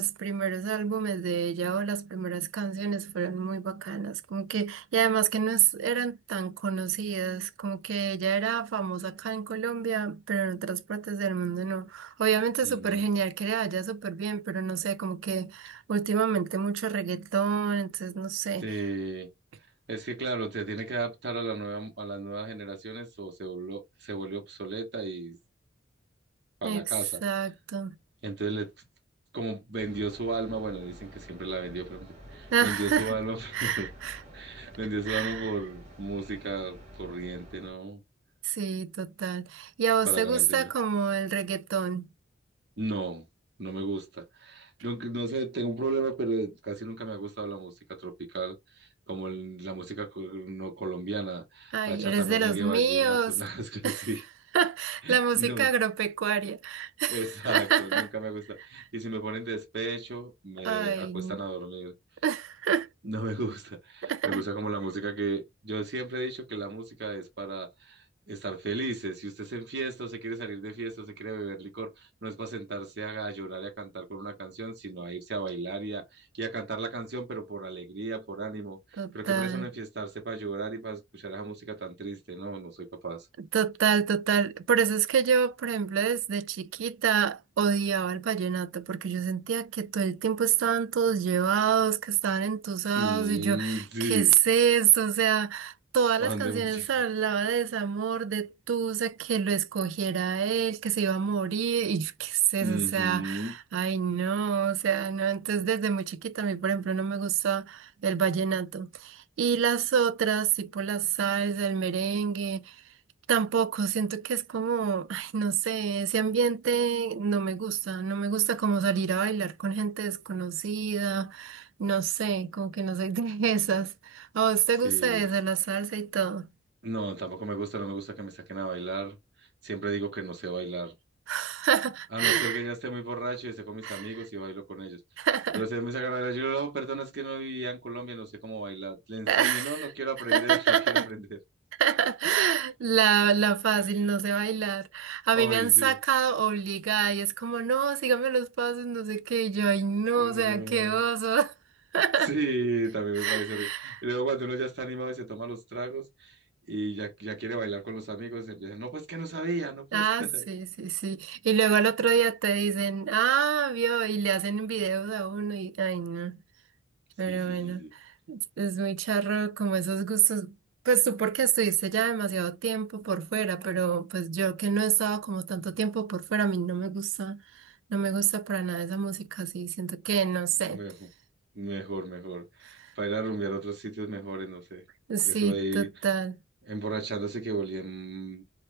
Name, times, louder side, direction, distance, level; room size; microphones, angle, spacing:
voice 1, 0.0-18.6 26.6-26.9 27.2-28.0 32.5-33.1 33.5-34.2 35.1-35.5 38.4-42.1 51.7-53.4 53.8-54.1 54.5-57.2 57.5-58.1 60.6-61.4 62.2-62.9 64.0-64.4 79.0-79.7 83.4-112.8 113.3-126.5 131.3-132.6 133.8-134.2 135.2-135.6 139.3-139.9 140.3-141.1 141.8-151.5 151.9-152.3 153.2-154.0 159.9-166.4 167.2-170.5 170.9-177.4 177.9-180.8 185.1-186.4, right 7 dB, 80° right, 0.3 m, -27 dB
voice 2, 12.6-13.0 18.6-19.3 19.9-25.4 26.6-27.2 28.2-28.9 29.3-33.9 34.3-38.0 40.1-40.7 42.8-43.3 43.6-54.2 55.0-55.7 57.1-61.9 63.0-83.3 93.0-94.3 96.2-96.9 102.6-103.5 124.8-125.3 126.8-129.2 129.6-130.9 132.1-135.0 135.5-141.4 143.7-143.9 145.4-146.0 150.2-151.0 152.2-156.4 156.7-160.5 167.3-167.9 180.7-181.1 181.5-184.8 185.2-185.9 186.7-188.4, right 3 dB, 55° right, 0.9 m, -34 dB
sound 1, 29.8-37.7, equal, 35° right, 1.1 m, -49 dB
3.0 x 2.1 x 3.1 m
head